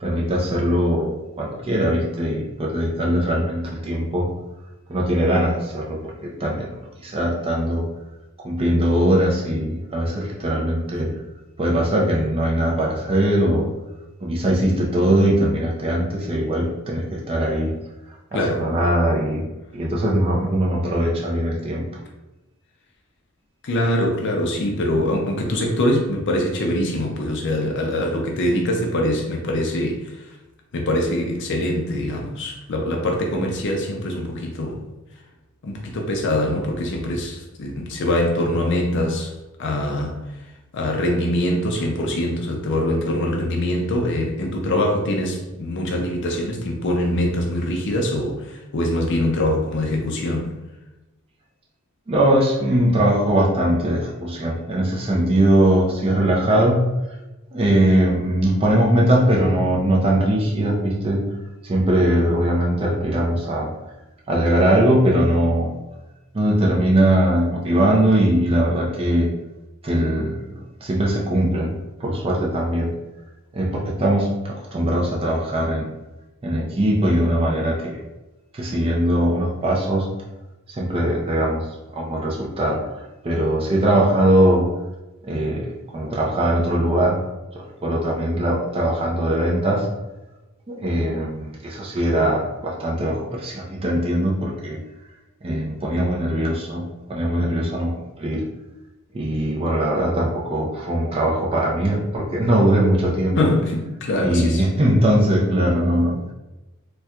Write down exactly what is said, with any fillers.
permite hacerlo cuando quiera, ¿viste? Y poder dedicarle realmente el tiempo que uno tiene ganas de hacerlo, porque también quizás estando cumpliendo horas y a veces literalmente puede pasar que no hay nada para hacer o, o quizás hiciste todo y terminaste antes e igual tenés que estar ahí haciendo nada y, y entonces uno, uno no aprovecha bien el tiempo. Claro, claro, sí, pero au- aunque tu sector es, me parece chéverísimo, pues, o sea, a, a lo que te dedicas te parece, me parece, me parece excelente, digamos. La, la parte comercial siempre es un poquito, un poquito pesada, ¿no? Porque siempre es- eh, se va en torno a metas, a, a rendimiento cien por ciento, o sea, te va en torno al rendimiento. Eh, en tu trabajo tienes muchas limitaciones, te imponen metas muy rígidas o, o es más bien un trabajo como de ejecución. No, es un trabajo bastante de ejecución. En ese sentido, sí es relajado. Eh, nos ponemos metas, pero no, no tan rígidas, ¿viste? Siempre, obviamente, aspiramos a, a llegar a algo, pero no, no te termina motivando y, y la verdad que, que el- siempre se cumplen, por suerte también, eh, porque estamos acostumbrados a trabajar en, en equipo y de una manera que, que siguiendo unos pasos siempre llegamos a un buen resultado. Pero sí he trabajado, eh, cuando trabajaba en otro lugar, yo recuerdo también la- trabajando de ventas, eh, eso sí era bastante bajo presión y te entiendo porque eh, me ponía muy nervioso, me ponía muy nervioso no cumplir. Y bueno, la verdad tampoco fue un trabajo para mí porque no duré mucho tiempo Claro, sí, y sí. entonces, claro, no.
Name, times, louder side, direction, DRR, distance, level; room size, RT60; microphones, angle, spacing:
voice 1, 0.0-4.3 4.9-7.9 8.4-11.1 11.6-13.7 14.2-17.7 18.3-19.4 19.7-21.8 52.1-56.8 57.5-61.2 61.6-63.7 64.3-65.7 66.3-69.3 69.8-70.5 70.8-71.7 72.0-72.9 73.5-75.9 76.4-77.9 78.5-80.1 80.7-81.7 81.9-84.7 85.2-87.2 87.5-89.9 90.7-94.8 95.4-96.8 97.1-98.4 99.1-103.4 104.2-106.3, right 1 dB, 25° right, -3 dB, 0.4 m, -20 dB
voice 2, 18.3-18.7 23.6-30.2 30.7-34.8 35.6-39.3 39.6-40.2 40.7-50.5 103.4-104.6, left 1 dB, 55° left, 1 dB, 0.5 m, -23 dB
4.1 x 2.2 x 2.4 m, 1.0 s
head